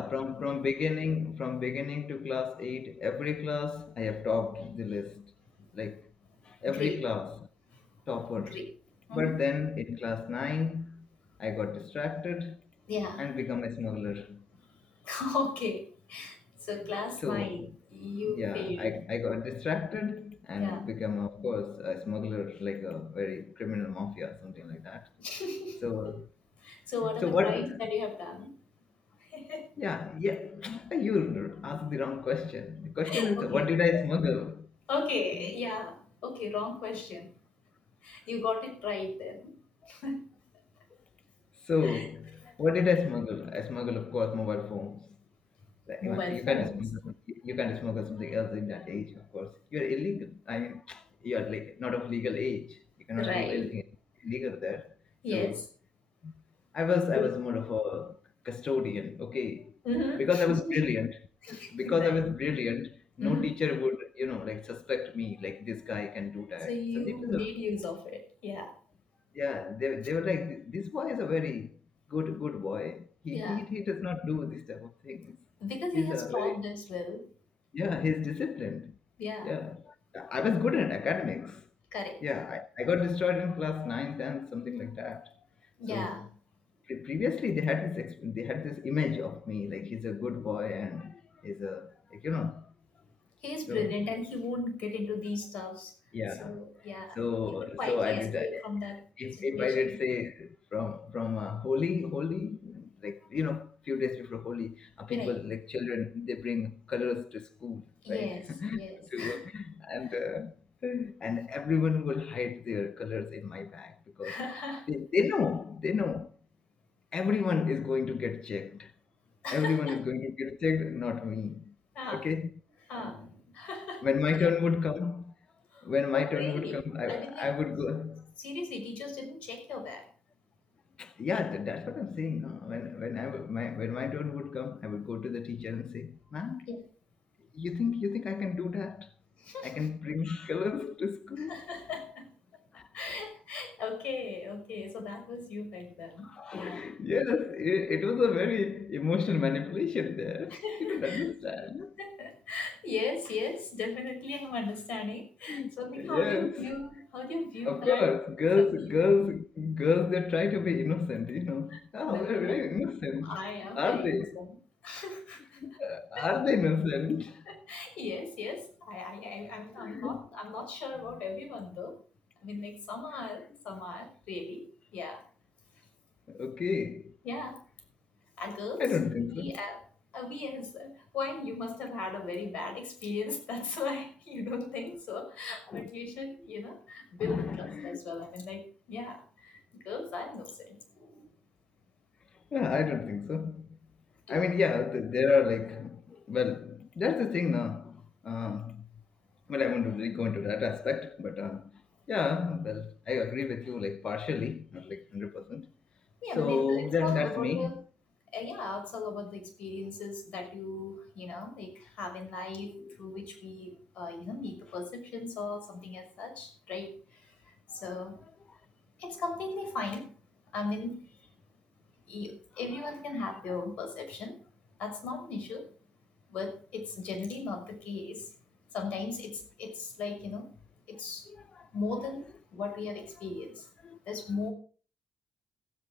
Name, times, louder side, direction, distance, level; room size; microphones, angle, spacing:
voice 1, 0.0-5.3 5.7-6.0 6.4-7.5 8.1-8.6 9.1-11.0 11.4-12.6 13.2-14.4 17.2-17.7 18.3-25.1 25.8-26.2 27.2-27.8 29.8-34.7 41.6-45.1 45.9-52.8 53.1-53.8 54.2-54.9 55.3-55.6 56.2-56.3 56.7-58.2 58.4-59.7 60.2-61.2 61.5-67.5 69.3-71.7 72.1-75.4 75.9-76.6 77.7-78.9 79.4-81.7 82.2-85.3 85.9-86.2 86.9-92.7 93.7-93.9 96.1-96.6 97.1-108.8 109.1-110.5 110.8-114.4 114.9-116.3 117.1-118.9 119.5-121.7 122.1-122.5 124.0-125.3 125.8-128.3 131.0-136.7 137.5-139.1 139.6-141.6 142.7-143.2 146.2-151.9 155.4-156.8 157.6-163.4 163.8-164.4 165.6-167.4 169.8-170.2 173.1-173.3 176.3-177.1 178.8-179.5 185.7-185.9 187.2-188.0 192.5-193.7 194.3-198.9 199.5-201.7 202.1-205.7 206.4-207.7 212.6-213.0 218.5-218.6 222.8-222.9 223.5-223.6 231.5-231.7 233.8-234.0, left 6 dB, 45° left, 0.7 m, -32 dB
voice 2, 6.6-7.0 8.4-8.6 9.1-9.3 12.9-13.3 15.0-17.6 17.9-18.9 20.6-20.9 25.2-26.1 26.6-28.5 29.2-29.7 33.0-34.0 34.9-37.3 38.0-39.5 39.9-40.3 41.8-42.0 46.0-46.8 53.2-53.7 55.2-55.6 57.1-57.3 59.8-60.8 61.4-62.2 63.2-63.6 66.7-68.7 73.3-73.7 75.6-77.2 79.2-79.5 81.9-82.2 85.8-86.3 93.4-95.9 96.4-97.2 97.8-99.0 99.3-100.0 105.1-105.4 108.0-109.5 110.1-110.2 114.2-114.9 119.4-120.0 121.9-122.3 122.9-124.1 125.7-125.8 126.1-127.5 128.4-130.1 136.7-136.8 139.4-139.9 141.4-142.3 142.9-146.9 150.5-151.3 152.0-158.0 158.6-158.9 161.7-161.8 162.1-162.6 163.2-164.5 164.8-165.6 166.2-166.3 167.5-172.0 172.4-174.7 174.9-175.2 177.2-177.6 178.4-179.8 180.1-189.5 189.8-191.1 194.3-194.5 206.2-207.7 208.3-212.7 213.0-217.2 217.7-218.2 219.0-220.1 220.5-221.0 222.1-224.4 224.8-225.6 226.3-228.3 228.7-230.5 230.9-231.3 231.7-233.7 234.1-234.5, left 4 dB, 85° left, 6.0 m, -37 dB
16.0 x 15.0 x 3.6 m
cardioid pair, 135°, 2 cm